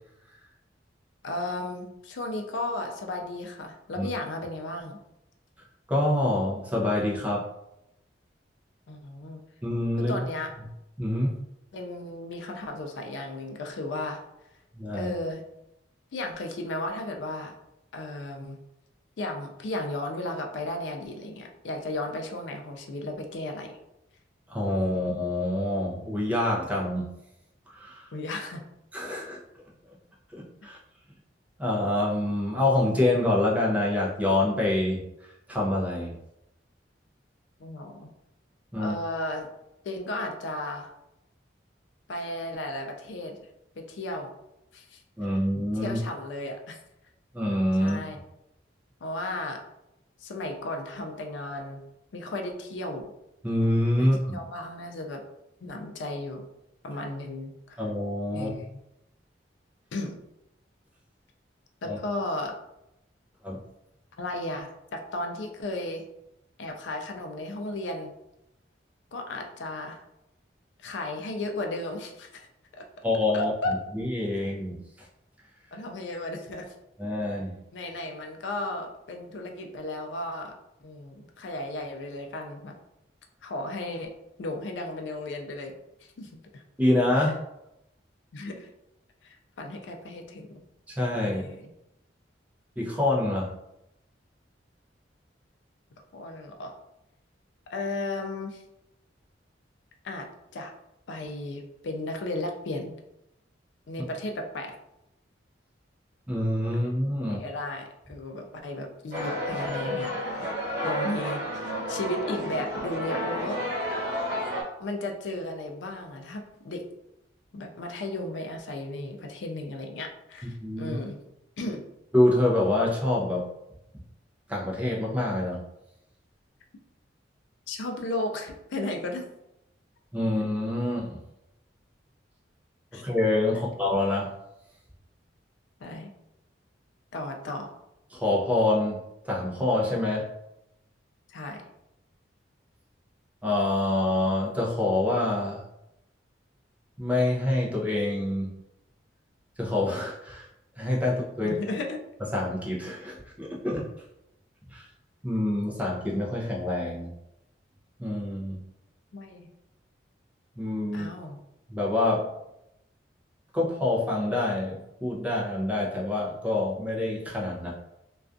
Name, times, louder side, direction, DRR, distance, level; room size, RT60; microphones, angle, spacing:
voice 1, 1.2-5.0 8.9-9.4 10.0-10.5 11.7-14.2 14.9-15.4 16.1-17.5 17.9-18.6 19.2-23.7 28.1-28.6 37.6-38.1 38.8-39.5 39.8-40.9 42.1-43.4 43.8-44.3 44.7-45.0 45.8-46.8 47.8-48.2 49.0-49.6 50.2-51.8 52.1-53.1 54.0-55.2 55.6-56.5 56.8-57.8 58.3-58.8 59.9-60.1 61.8-62.6 64.2-66.0 66.6-68.1 69.1-70.0 70.8-72.5 72.8-72.9 73.3-73.7 75.7-76.7 77.7-80.5 80.8-82.7 83.4-84.1 84.4-85.7 86.2-86.6 87.2-87.3 88.3-88.7 89.6-90.6 91.2-91.7 96.1-96.8 97.7-98.6 100.0-100.7 101.1-102.9 103.9-104.7 107.3-110.5 110.8-113.7 114.8-116.8 117.5-121.2 121.6-121.8 127.7-129.3 132.9-133.0 133.5-133.6 135.8-136.1 137.1-137.7 141.3-141.6 151.4-152.0 159.1-159.5 160.9-161.4, left 2 dB, 75° left, 3 dB, 0.4 m, -34 dB
voice 2, 5.9-7.4 9.6-10.1 11.0-11.4 14.8-15.1 24.5-27.1 27.7-28.1 28.9-29.4 30.3-30.8 31.6-36.2 38.7-38.9 45.2-46.0 47.3-48.0 53.4-54.4 57.8-58.5 61.8-62.0 63.4-63.6 73.0-73.5 73.9-74.8 77.0-77.6 86.8-87.4 90.9-91.4 92.8-93.5 106.3-107.4 120.6-121.0 122.1-123.5 124.5-125.6 130.1-131.2 132.9-134.3 138.1-139.0 139.2-140.3 143.4-145.6 147.0-148.5 149.6-150.5 150.8-151.6 152.3-153.9 154.7-154.9 155.2-157.1 158.0-158.6 160.6-161.1 161.7-162.3 163.5-167.7, left 1 dB, 10° right, -4 dB, 0.5 m, -26 dB
sound 1, 109.1-114.6, equal, 65° right, 0.9 m, -31 dB
2.3 x 2.3 x 2.5 m, 0.85 s
head